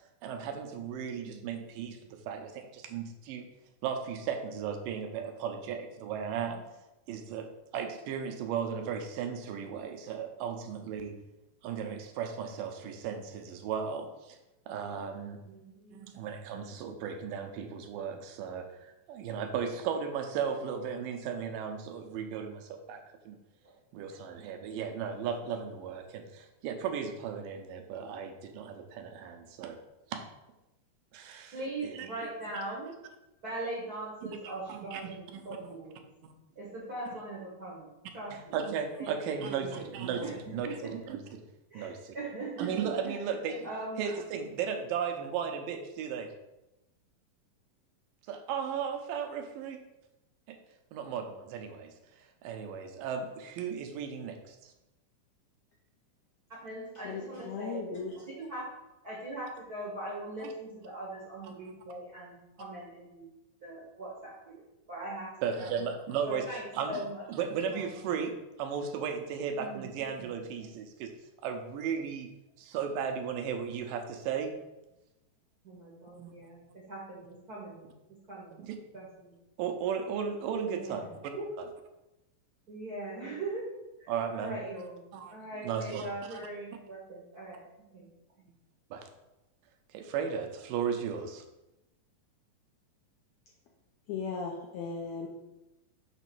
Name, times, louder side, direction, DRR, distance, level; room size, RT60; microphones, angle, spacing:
voice 1, 0.2-3.5 3.8-6.6 7.1-7.5 7.7-11.2 11.6-14.4 14.7-15.4 15.9-23.0 23.3-23.4 23.9-29.8 30.1-30.3 31.1-31.5 31.8-32.3 34.2-34.4 34.7-35.5 36.2-36.3 38.5-40.8 41.1-41.2 41.7-42.2 42.6-43.7 44.0-46.3 48.3-49.8 50.5-50.6 50.9-54.7 60.4-60.5 65.4-67.0 67.3-71.1 71.4-72.3 72.6-74.5 76.1-76.3 78.6-78.8 79.6-81.2 81.6-81.7 84.1-84.6 85.1-85.3 85.6-86.4 88.9-89.0 89.9-91.4, right 7 dB, 85° right, 5 dB, 2.4 m, -35 dB
voice 2, 1.2-1.6 15.4-16.1 23.6-23.7 31.5-33.0 33.4-36.1 36.5-38.6 39.0-39.9 40.2-40.3 40.6-40.9 41.7-42.7 43.1-43.2 43.6-44.0 56.5-57.8 58.4-58.7 59.0-63.3 63.6-65.8 66.2-67.9 69.6-69.9 75.6-77.8 78.3-78.6 78.9-79.4 80.7-81.5 82.7-83.7 84.0-85.0 85.3-87.6 87.9-88.1 88.4-88.5, right 2 dB, 65° right, -6 dB, 0.9 m, -41 dB
voice 3, 57.0-58.3 94.1-95.3, left 5 dB, 80° left, 0 dB, 1.6 m, -37 dB
6.7 x 3.0 x 5.9 m, 0.96 s
omnidirectional pair, 3.8 m